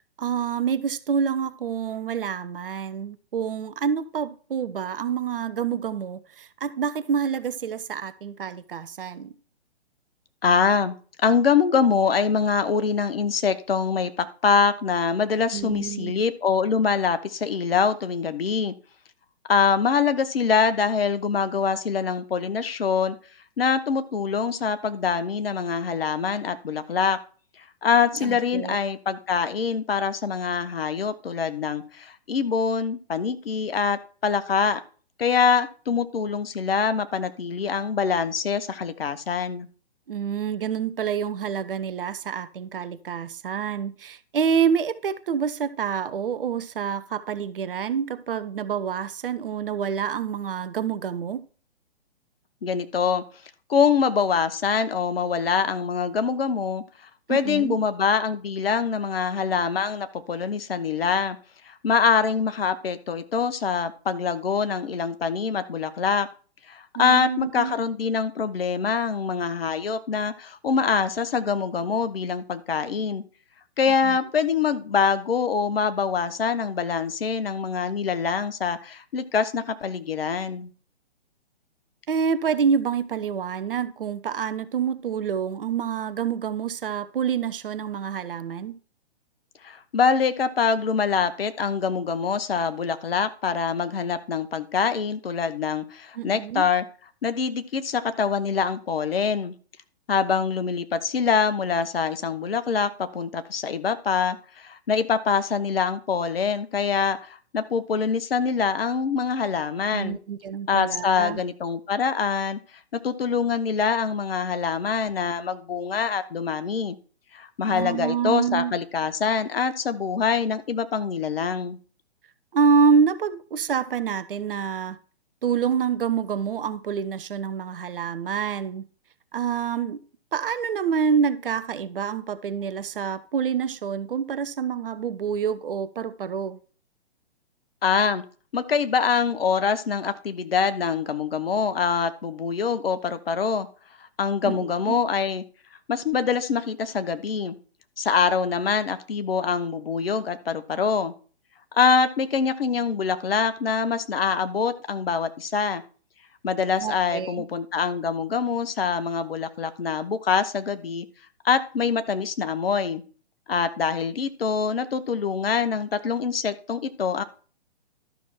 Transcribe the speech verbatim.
Ah, may gusto lang akong malaman kung ano pa po ba ang mga gamo-gamo at bakit mahalaga sila sa ating kalikasan? Ah, ang gamo-gamo ay mga uri ng insektong may pakpak na madalas Hmm, sumisilip o lumalapit sa ilaw tuwing gabi. Ah, mahalaga sila dahil gumagawa sila ng polinasyon na tumutulong sa pagdami ng mga halaman at bulaklak. At sila rin okey. ay pagkain para sa mga hayop tulad ng ibon, paniki at palaka. Kaya tumutulong sila mapanatili ang balanse sa kalikasan. Hmm, gano'n pala yung halaga nila sa ating kalikasan. Eh, may epekto ba sa tao o sa kapaligiran kapag nabawasan o nawala ang mga gamo-gamo? Ganito, kung mabawasan o mawala ang mga gamo-gamo, pwedeng Mm. bumaba ang bilang ng mga halamang napopolonisan nila. Maaring makaapekto ito sa paglago ng ilang tanim at bulaklak. At Hmm. magkakaroon din ng problema ang mga hayop na umaasa sa gamo-gamo bilang pagkain. Kaya Okey. pwedeng magbago o mabawasan ang balanse ng mga nilalang sa likas na kapaligiran. Eh, puwede niyo bang ipaliwanag kung paano tumutulong ang mga gamo-gamo sa pulinasyon ng mga halaman? Bale kapag lumalapit ang gamo-gamo sa bulaklak para maghanap ng pagkain tulad ng Mm. nectar, nadidikit sa katawan nila ang pollen. Habang lumilipat sila mula sa isang bulaklak papunta pa sa iba pa, naipapasa nila ang pollen kaya napupulunisan nila ang mga halaman. Hmm, gano'n At pala. sa ganitong paraan, natutulungan nila ang mga halaman na magbunga at dumami. Mahalaga ito sa Ah, kalikasan at sa buhay ng iba pang nilalang. um, napag-usapan natin na tulong ng gamo-gamo ang pulinasyon ng mga halaman. Um, Paano naman nagkakaiba ang papel nila sa pulinasyon kumpara sa mga bubuyog o paru-paro? Ah, magkaiba ang oras ng aktibidad ng gamo-gamo at bubuyog o paru-paro. Ang gamo-gamo Mm. ay mas madalas makita sa gabi. Sa araw naman, aktibo ang bubuyog at paru-paro. At may kanya-kanyang bulaklak na mas naaabot ang bawat isa. Madalas ay Okey. pumupunta ang gamo-gamo sa mga bulaklak na bukas sa gabi at may matamis na amoy. At dahil dito, natutulungan ng tatlong insektong ito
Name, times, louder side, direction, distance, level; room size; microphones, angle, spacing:
voice 1, 0.2-9.3 15.5-16.1 28.2-28.8 40.1-51.4 57.3-57.8 66.9-67.7 74.0-74.2 82.1-88.8 96.2-96.6 109.9-111.4 117.7-118.7 122.5-125.0 125.4-128.8 129.3-130.0 130.3-136.6 144.5-145.0 156.8-157.5, right 7 dB, 55° right, 0.9 m, -27 dB
voice 2, 10.4-11.0 11.2-18.7 19.5-23.2 23.6-27.2 27.8-34.8 35.2-39.7 52.6-53.2 53.7-56.8 57.3-61.4 61.7-66.3 66.7-73.2 73.8-80.7 89.6-96.8 97.2-99.5 100.1-110.2 110.7-112.6 113.0-117.0 117.3-121.8 137.8-138.2 138.5-143.7 144.0-145.4 145.9-147.6 148.0-151.1 151.7-155.8 156.4-161.0 161.4-163.0 163.5-167.2, left 6 dB, 60° left, 1.1 m, -24 dB
12.0 x 6.2 x 4.3 m
figure-of-eight pair, 130°, 32 cm